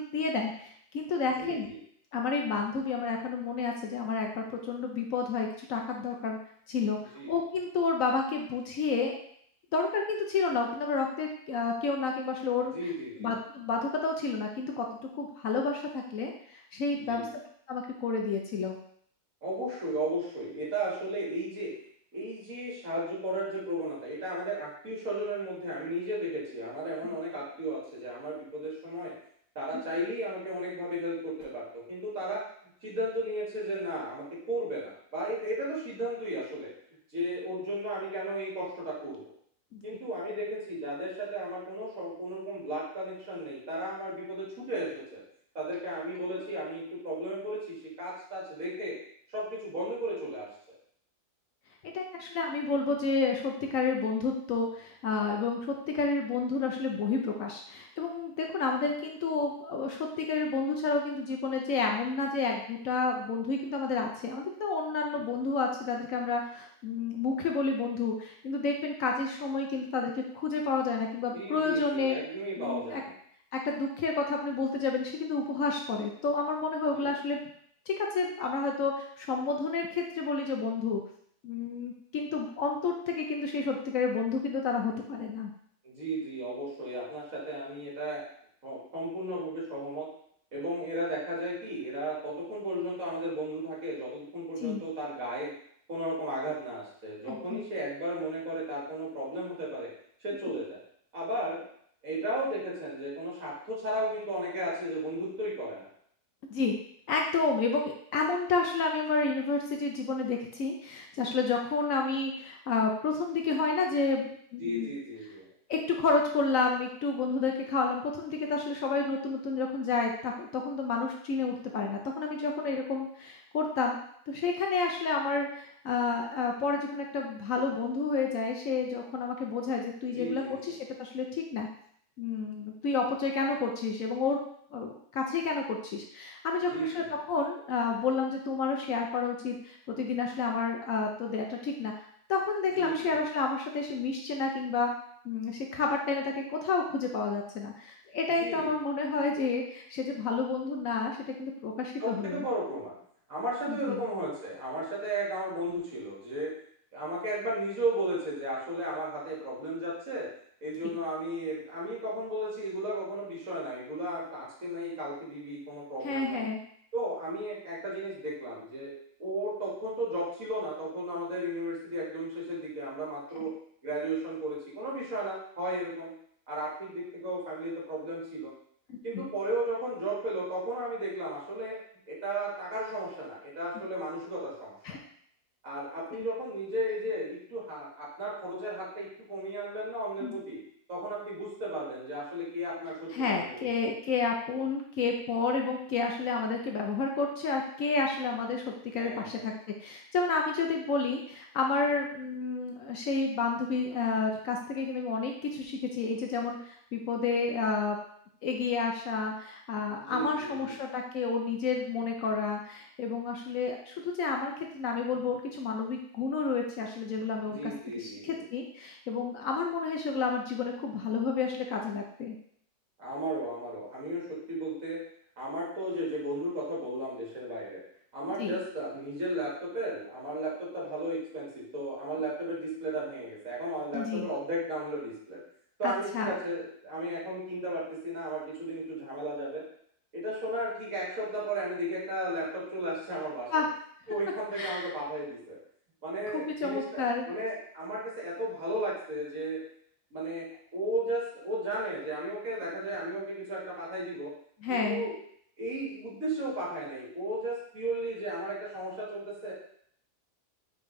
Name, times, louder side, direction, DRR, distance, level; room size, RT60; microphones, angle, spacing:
voice 1, 0.0-1.7 2.1-6.4 6.7-9.2 9.7-12.7 13.2-17.3 17.7-18.8 39.7-39.8 51.8-72.2 72.6-73.0 73.5-77.4 77.9-81.0 81.4-85.5 94.6-94.8 97.2-97.7 106.4-106.8 107.1-114.9 115.7-124.0 124.3-131.7 132.2-134.4 134.7-142.0 142.3-144.9 145.2-152.4 153.7-154.0 166.0-166.6 178.9-179.3 184.8-185.0 190.2-190.3 193.1-199.5 199.8-208.0 208.4-222.4 228.4-228.6 233.9-234.3 235.8-236.3 243.5-243.7 244.6-244.9 246.3-247.2 254.6-255.0, left 4 dB, 70° left, 2 dB, 0.9 m, -30 dB
voice 2, 1.4-1.8 7.1-7.3 12.7-13.3 17.1-17.3 19.4-21.7 22.1-29.1 29.6-32.4 32.8-36.7 37.1-39.2 39.8-45.2 45.6-48.9 49.3-50.5 65.1-65.2 71.3-73.1 76.9-77.1 85.8-88.2 88.6-90.1 90.5-95.5 95.9-99.9 100.2-100.8 101.1-101.6 102.0-105.9 114.6-115.5 130.1-130.7 136.7-137.1 142.7-143.2 148.4-148.7 152.0-153.0 153.3-156.5 156.9-160.3 160.6-166.4 166.9-168.9 169.2-173.5 173.8-176.1 176.5-178.5 179.0-181.7 182.1-185.0 185.6-190.6 190.9-193.7 198.9-199.5 209.9-210.7 217.5-218.4 223.0-225.0 225.4-227.8 228.1-235.4 235.8-239.6 240.1-243.7 244.1-245.6 246.0-249.6 250.1-250.5 250.7-254.3 254.7-255.1 255.6-259.5, right 1 dB, 60° right, -5 dB, 2.0 m, -34 dB
5.1 x 3.4 x 3.1 m, 0.64 s
omnidirectional pair, 1.6 m